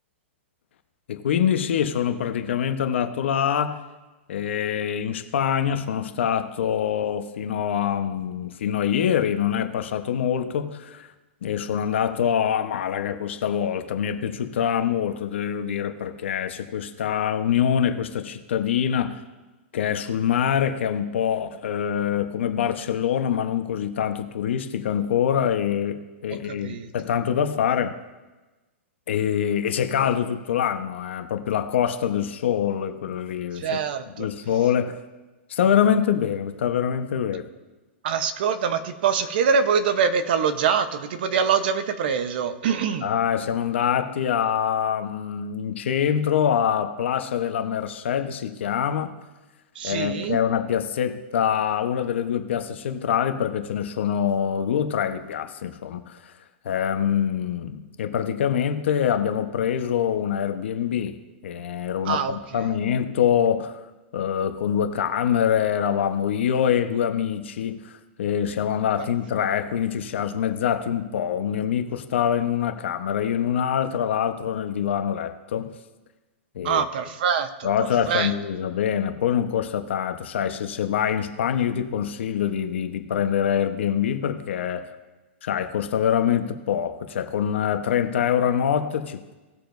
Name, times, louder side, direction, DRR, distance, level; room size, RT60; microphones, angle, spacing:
voice 1, 1.1-3.8 4.3-11.1 11.4-19.2 19.7-27.9 29.1-33.8 34.2-35.0 35.5-37.5 43.0-49.1 49.8-56.3 56.6-61.2 61.4-63.8 64.1-75.7 76.5-76.8 77.6-84.9 85.4-89.2, left 9 dB, 65° left, 7 dB, 1.0 m, -25 dB
voice 2, 26.5-26.9 33.5-34.3 38.0-43.1 49.7-50.4 62.0-62.3 76.6-78.3, right 6 dB, 50° right, 9 dB, 0.9 m, -24 dB
18.5 x 6.8 x 2.6 m, 1.2 s
hypercardioid pair, 165°, 7 cm